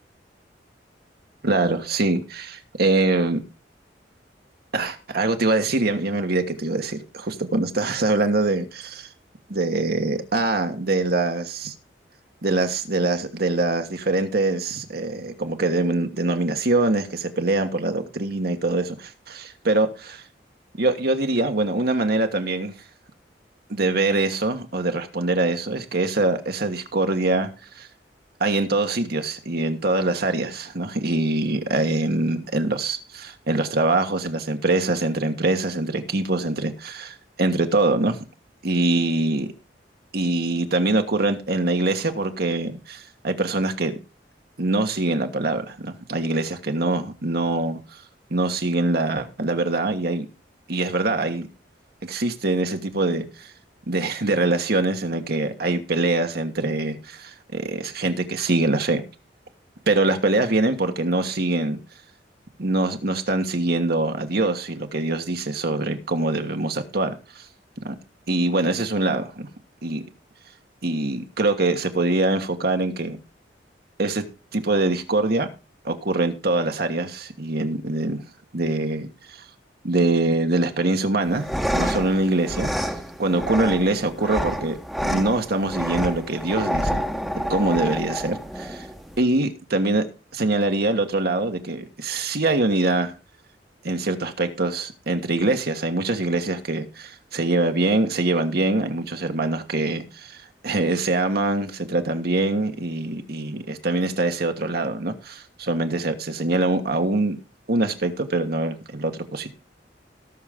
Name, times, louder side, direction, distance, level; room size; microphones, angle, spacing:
voice 1, 1.4-3.4 4.7-7.0 7.5-9.0 9.5-11.7 12.4-20.2 20.8-22.7 23.7-27.5 27.7-27.9 28.4-38.2 38.6-39.5 40.1-43.9 44.6-48.0 48.3-50.2 50.7-51.5 52.0-53.5 53.9-59.0 59.9-61.8 62.6-67.4 67.8-67.9 68.3-69.5 69.8-70.0 70.8-73.2 74.0-74.2 74.5-75.5 75.8-78.2 78.5-79.4 79.8-81.5 81.7-82.7 83.2-84.8 85.0-87.0 87.5-88.9 89.2-90.0 90.3-93.1 93.8-107.4 107.7-109.5, right 2 dB, 60° right, 1.4 m, -23 dB
sound 1, 81.2-89.2, equal, ahead, 1.1 m, -28 dB
18.5 x 6.3 x 3.6 m
head